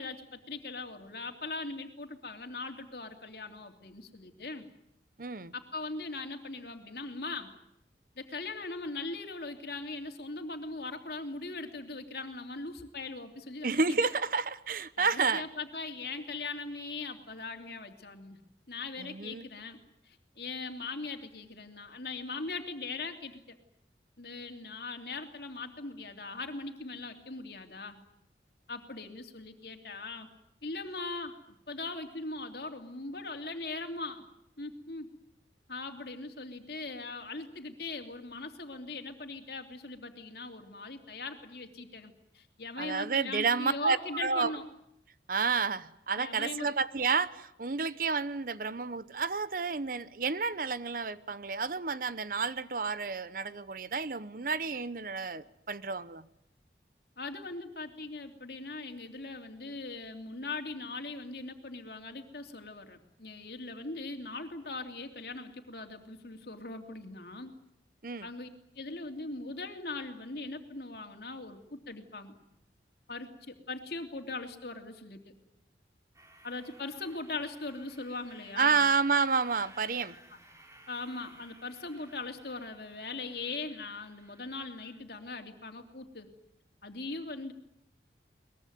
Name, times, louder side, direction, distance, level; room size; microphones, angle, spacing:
voice 1, 0.0-4.7 5.5-7.5 8.2-14.0 15.0-18.4 18.7-19.8 20.0-23.6 24.2-28.0 28.7-30.3 30.6-31.4 31.7-34.2 34.6-35.1 35.7-44.6 46.2-46.7 57.2-67.5 68.2-68.5 68.7-72.3 73.1-75.3 76.4-78.9 80.9-86.3 86.8-87.5, left 3 dB, 60° left, 2.9 m, -40 dB
voice 2, 5.2-5.5 13.6-15.4 19.0-19.4 42.8-44.5 45.3-56.3 68.0-68.3 78.6-80.2, right 4 dB, 50° right, 0.9 m, -30 dB
sound 1, 76.1-85.0, right 1 dB, 20° right, 3.4 m, -57 dB
22.5 x 21.5 x 9.4 m
head